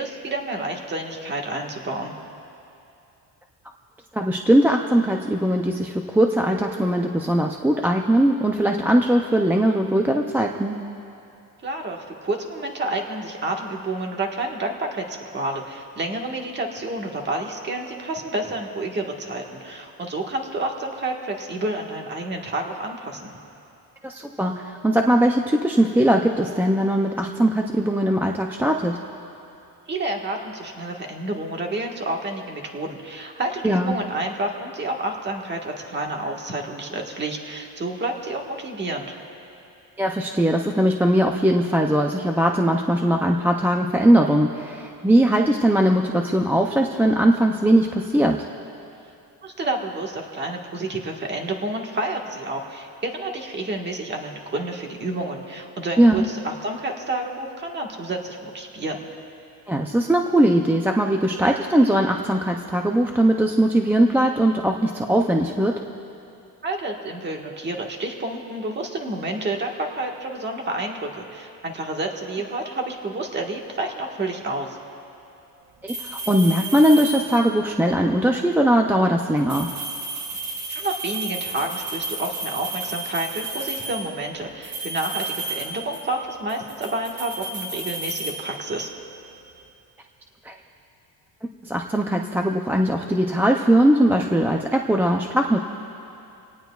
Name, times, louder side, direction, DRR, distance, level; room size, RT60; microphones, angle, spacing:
voice 1, 0.0-2.1 11.6-23.3 29.9-39.1 49.4-59.0 66.6-74.8 80.7-88.9, right 2 dB, 25° right, 1 dB, 1.5 m, -29 dB
voice 2, 4.1-10.8 24.0-29.0 33.6-34.0 40.0-48.5 56.0-56.2 59.7-65.8 75.8-79.7 90.4-90.5 91.6-95.6, right 1 dB, 5° right, 2 dB, 0.4 m, -20 dB
sound 1, 75.9-77.6 79.4-84.1 84.6-86.2 86.5-89.0, right 3 dB, 65° right, 3.7 m, -32 dB
25.5 x 18.0 x 2.4 m, 2.7 s
cardioid pair, 155°, 39 cm